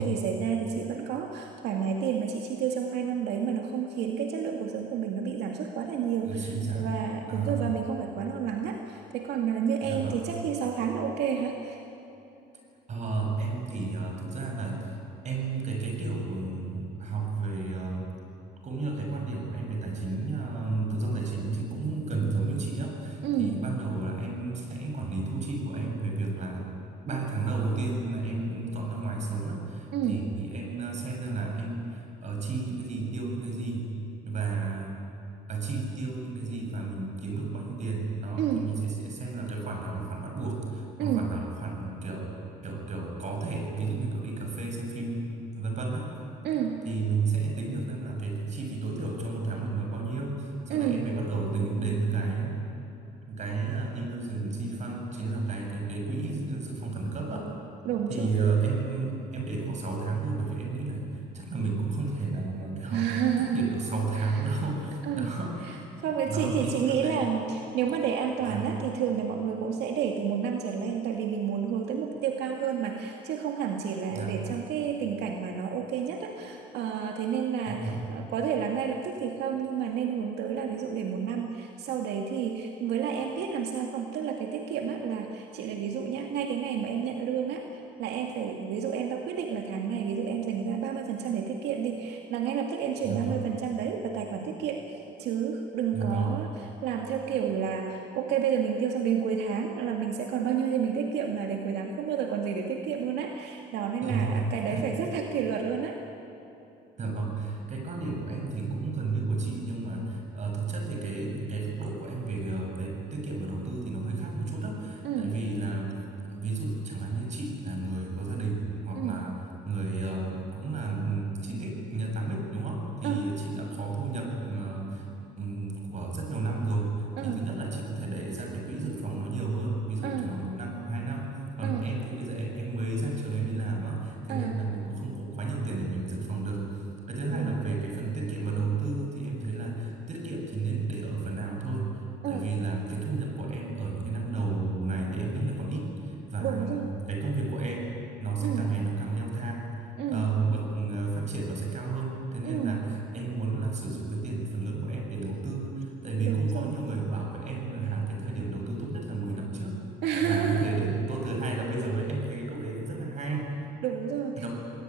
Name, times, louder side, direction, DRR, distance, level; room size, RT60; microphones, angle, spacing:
voice 1, 0.0-11.8 23.2-23.6 29.9-30.2 38.4-38.7 41.0-41.3 46.4-46.8 50.7-51.0 57.8-58.3 62.9-63.8 64.1-64.4 65.0-65.3 65.7-94.9 95.2-106.0 115.0-115.3 118.9-119.2 123.0-123.2 127.2-127.4 130.0-130.3 131.6-131.9 134.3-134.6 137.3-137.8 142.2-142.5 146.4-146.9 148.4-148.7 150.0-150.3 152.4-152.8 156.2-156.7 160.0-160.7 163.8-164.4, right 7 dB, 80° right, 2 dB, 2.3 m, -30 dB
voice 2, 6.2-6.9 7.3-7.7 9.8-10.2 12.9-15.0 15.2-18.0 18.6-26.7 27.0-33.9 34.2-35.0 35.5-42.3 42.6-46.1 46.8-52.6 53.3-57.5 58.1-61.1 61.3-63.1 63.4-65.9 66.3-67.2 68.5-68.6 74.1-74.4 77.7-78.1 93.0-93.4 95.9-96.3 104.0-104.9 107.0-119.4 119.6-125.1 125.4-136.8 137.1-141.9 142.2-149.7 150.1-159.8 160.2-163.7 164.4-164.5, right 3 dB, 45° right, 2 dB, 7.6 m, -32 dB
28.5 x 20.0 x 9.9 m, 2.9 s
cardioid pair, 110°, 17 cm